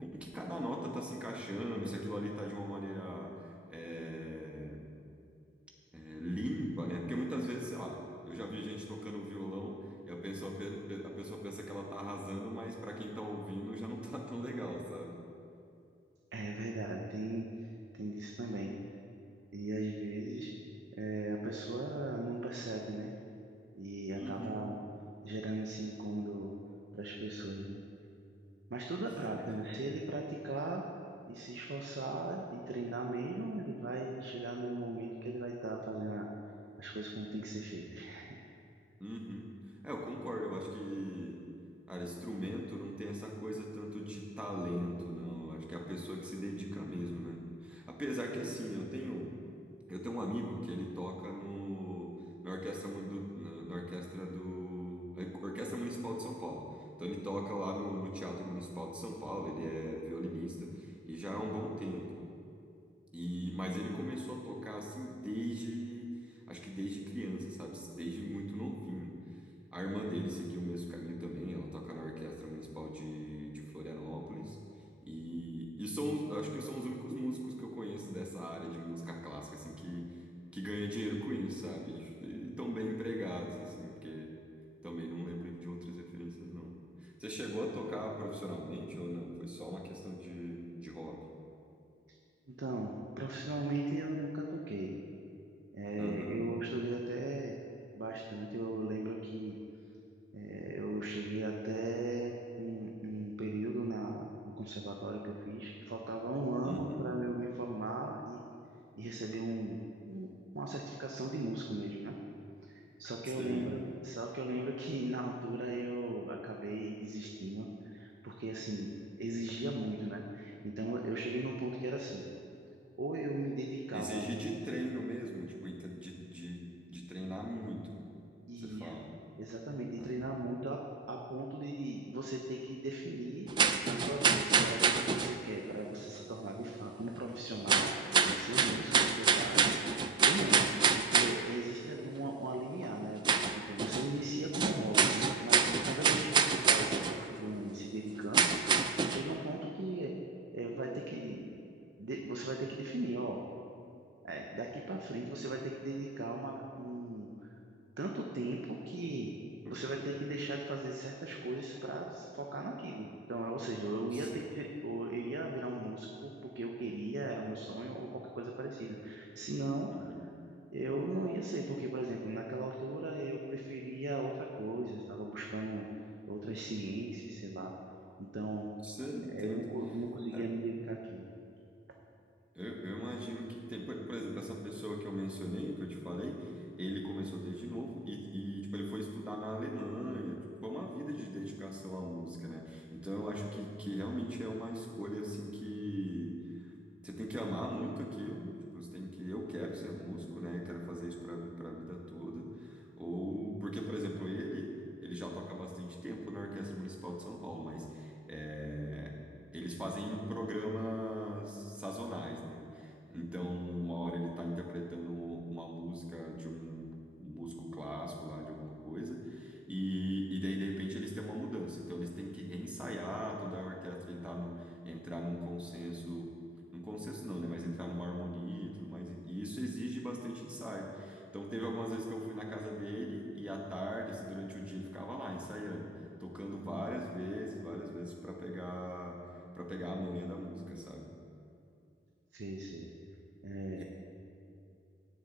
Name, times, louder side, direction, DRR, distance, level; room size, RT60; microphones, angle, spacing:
voice 1, 0.1-4.9 5.9-9.8 10.1-15.2 20.4-20.5 24.1-24.6 29.3-29.4 39.0-39.5 39.8-41.4 41.9-49.3 49.9-62.2 63.1-69.1 69.7-74.6 75.0-80.2 80.5-84.3 84.8-86.8 87.0-91.2 96.0-96.4 106.6-107.1 113.4-113.7 123.9-128.0 128.6-129.1 130.0-130.4 164.1-164.4 169.9-170.2 178.8-179.7 180.3-180.5 182.5-196.4 197.0-209.2 209.5-216.9 217.2-226.4 226.7-239.2 239.5-241.1, equal, 5° right, -1 dB, 1.1 m, -40 dB
voice 2, 16.3-17.7 17.9-18.7 19.5-20.5 21.0-23.1 23.7-24.8 25.2-26.5 26.9-27.8 28.7-30.8 31.3-36.3 36.8-38.4 92.5-95.0 95.7-97.5 97.9-99.6 100.3-104.3 104.6-108.4 109.0-109.8 110.1-110.3 110.5-112.1 112.7-118.9 119.2-122.2 123.0-124.2 128.5-128.9 129.4-130.8 131.1-133.5 133.8-137.9 138.2-139.7 140.2-140.7 140.9-143.2 143.5-148.5 149.1-150.1 150.5-151.6 152.0-153.4 154.2-157.3 158.0-159.3 159.7-170.1 170.7-175.8 176.3-177.7 178.2-178.7 179.3-181.3 242.3-242.9 243.4-243.8, right 2 dB, 80° right, 2 dB, 0.7 m, -38 dB
sound 1, 133.5-135.4 137.7-141.4 142.8-142.9 143.2-144.1 144.5-147.2 148.3-149.3, right 5 dB, 25° right, 0.3 m, -28 dB
17.0 x 6.5 x 4.0 m, 2.5 s
head